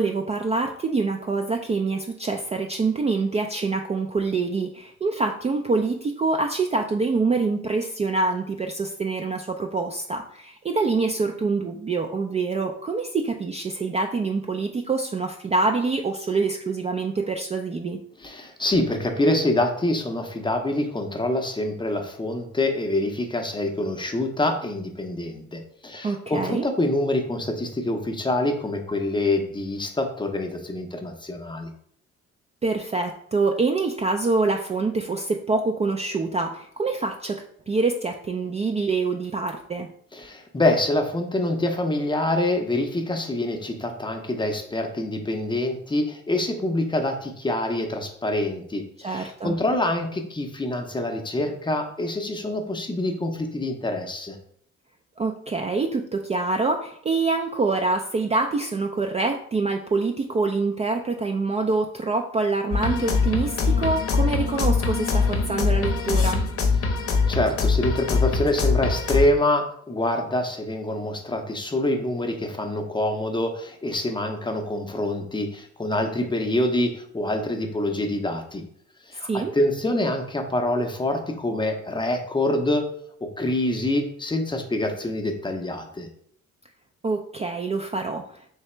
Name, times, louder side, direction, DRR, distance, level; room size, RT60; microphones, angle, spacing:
voice 1, 0.0-18.0 26.0-26.7 32.6-39.9 49.0-49.6 55.2-66.4 79.1-79.5 87.0-88.6, right 3 dB, 20° right, 3 dB, 0.3 m, -25 dB
voice 2, 18.2-31.7 40.1-54.4 66.8-67.0 67.3-78.6 79.1-82.8 83.4-86.1, left 1 dB, 15° left, 4 dB, 0.6 m, -26 dB
sound 1, 62.7-69.3, left 4 dB, 50° left, 0.7 m, -23 dB
3.3 x 2.8 x 4.3 m, 0.64 s
cardioid pair, 90°, 30 cm